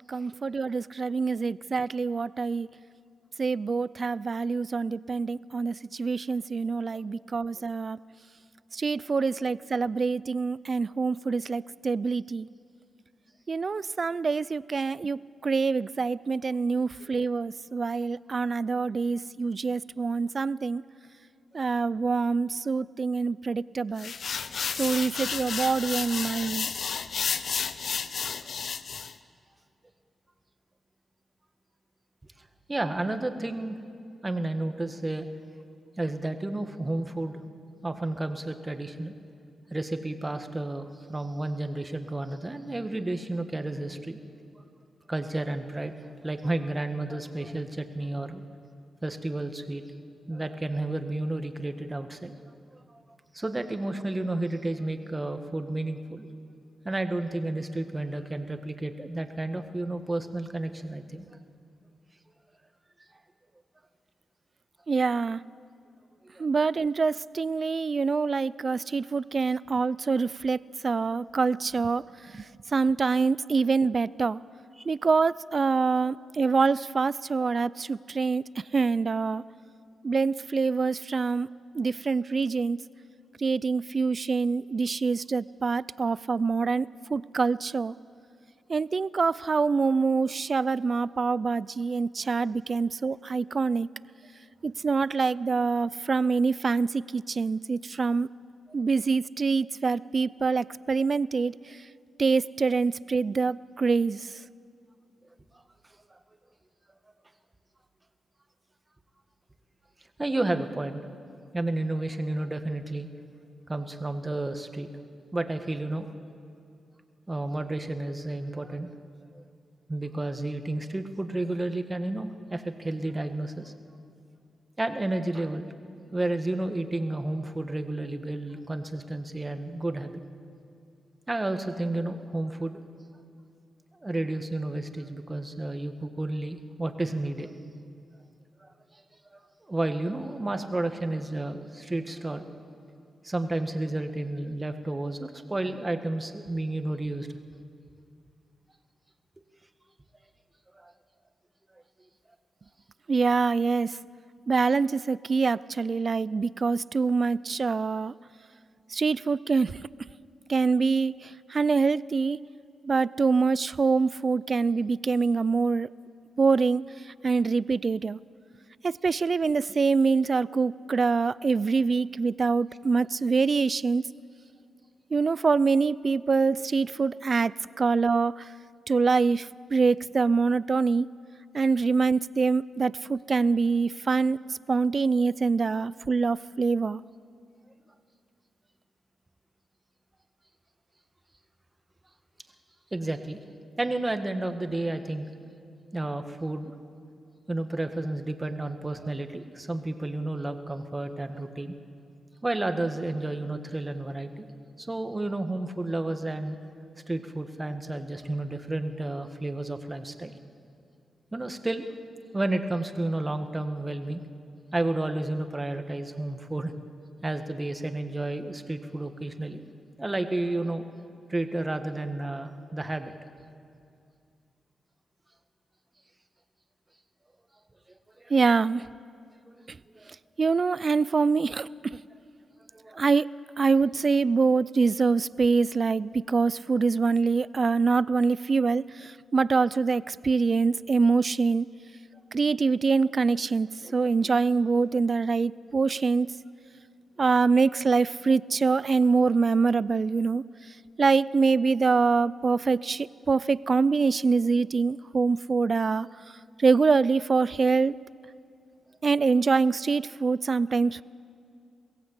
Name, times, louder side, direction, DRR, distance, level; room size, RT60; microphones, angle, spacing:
voice 1, 0.0-2.7 3.4-8.0 8.7-12.5 13.5-20.8 21.5-24.1 24.8-26.7 64.9-65.4 66.4-72.0 72.3-72.4 72.7-74.4 74.9-78.4 78.7-79.4 80.0-81.5 81.7-82.8 83.4-87.9 88.7-93.9 94.6-98.3 98.7-101.6 102.2-104.3 153.1-154.0 154.5-158.1 158.9-159.8 160.5-162.4 162.8-165.9 166.4-166.8 167.2-168.2 168.8-174.1 175.1-178.5 178.9-181.1 181.5-184.4 184.7-187.0 228.3-228.8 230.4-232.0 233.0-233.3 233.6-241.7 242.3-246.3 247.2-250.4 251.0-256.1 256.6-257.9 259.0-261.0, right 4 dB, 50° right, 20 dB, 0.4 m, -25 dB
sound 1, 24.0-29.1, left 6 dB, 70° left, 0.8 m, -32 dB
voice 2, 32.7-33.8 34.2-35.3 36.0-37.4 37.8-39.1 39.7-44.2 45.1-45.9 46.2-48.4 49.0-49.8 50.3-52.3 52.7-52.8 53.3-56.3 56.8-61.3 66.3-66.4 74.8-74.9 77.4-77.5 106.1-106.2 110.2-111.0 111.5-113.1 113.7-114.9 115.3-116.1 117.3-118.9 119.3-119.4 119.9-123.8 124.8-125.7 126.1-130.2 131.3-132.8 134.0-137.5 138.6-139.0 139.3-139.4 139.7-142.5 143.2-147.3 150.7-150.9 192.9-193.4 193.8-195.3 195.9-196.7 197.5-201.7 202.4-204.5 204.8-206.6 207.1-210.3 211.3-211.9 212.3-214.2 214.7-216.7 217.2-219.6 220.0-220.9 221.3-223.1 228.2-228.3 229.5-229.6 229.9-230.1 232.7-233.0 242.1-242.2 243.8-243.9 244.2-244.3, right 2 dB, 25° right, 7 dB, 1.6 m, -31 dB
22.0 x 16.0 x 8.2 m, 2.4 s
cardioid pair, 55°, 0 cm